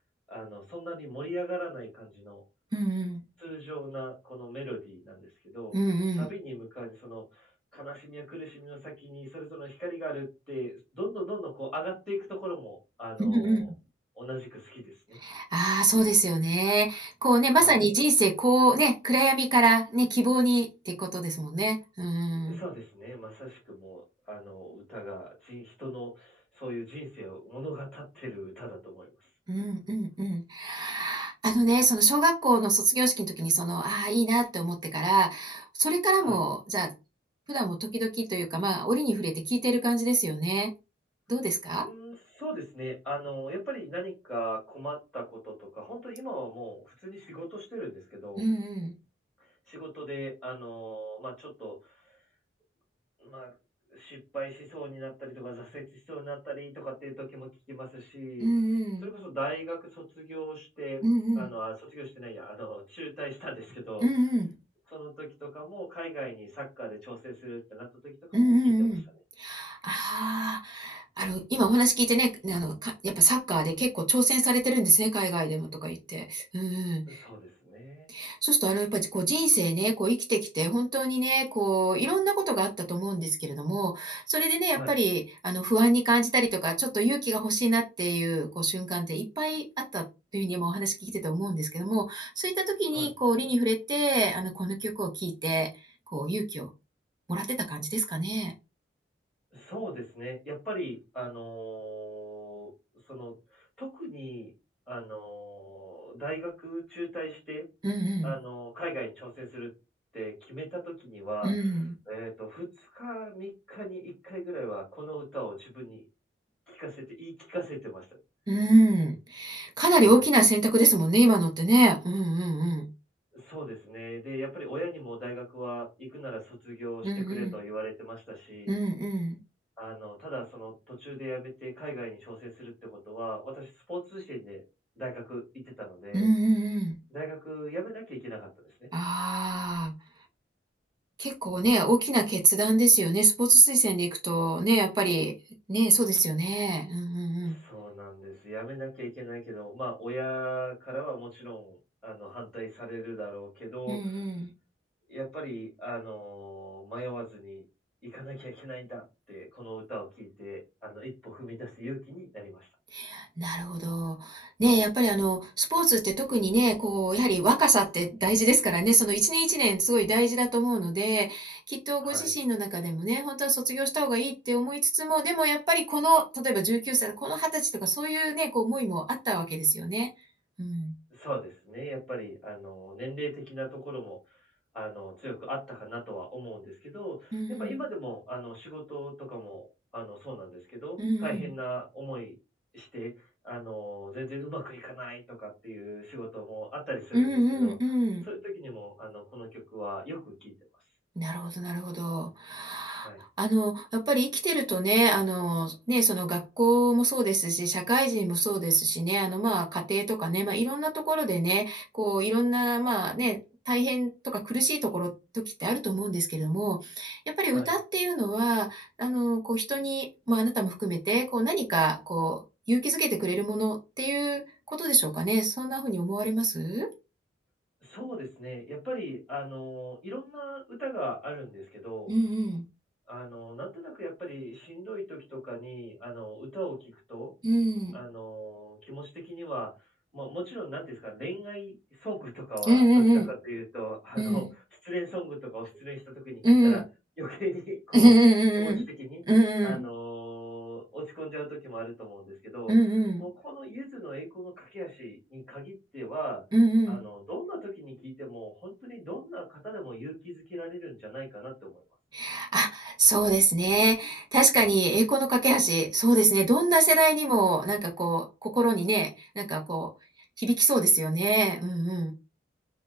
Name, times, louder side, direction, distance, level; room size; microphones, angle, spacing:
voice 1, 0.3-2.4 3.4-5.7 6.1-13.7 14.1-15.2 17.5-17.8 22.5-29.1 36.2-36.4 41.7-48.4 49.4-52.2 53.2-53.5 53.9-58.5 59.0-61.0 61.3-64.1 64.9-68.9 77.1-78.1 84.7-84.9 92.9-93.1 99.5-102.7 103.1-104.5 104.9-107.6 108.2-109.7 110.1-111.8 112.1-116.0 116.7-118.1 119.9-120.2 123.3-128.8 129.8-134.6 134.9-135.4 135.8-136.3 137.1-138.9 147.4-154.2 155.1-157.6 158.0-162.7 172.0-172.3 181.1-184.4 184.7-189.7 189.9-192.3 192.7-197.9 198.2-200.5 202.9-203.2 217.4-217.7 227.8-232.1 233.1-237.3 237.9-239.7 240.1-244.5 244.8-246.8 247.2-248.1 248.6-249.2 249.6-252.7 253.2-256.4 256.9-261.8, right 1 dB, 5° left, 1.6 m, -39 dB
voice 2, 2.7-3.2 5.7-6.3 13.2-13.6 15.2-22.6 29.5-36.9 37.5-40.7 41.3-41.9 48.4-48.9 58.4-59.1 61.0-61.5 64.0-64.5 68.3-69.0 69.4-77.2 78.1-89.6 89.9-90.0 90.3-95.7 96.1-96.7 97.3-98.5 107.8-108.3 111.4-111.9 118.5-122.9 127.0-127.5 128.7-129.4 136.1-137.0 138.9-139.9 141.2-145.3 145.7-147.6 153.9-154.5 162.9-180.1 180.6-180.9 187.3-187.8 191.0-191.4 197.1-198.3 201.2-203.1 203.4-213.4 213.7-215.1 215.3-222.4 222.7-226.9 232.1-232.6 237.4-238.0 242.7-243.3 244.2-244.5 246.4-246.8 247.9-248.8 249.3-249.8 252.7-253.2 256.5-257.0 262.1-269.9 270.4-272.1, right 2 dB, 25° right, 0.5 m, -25 dB
4.1 x 2.0 x 2.4 m
head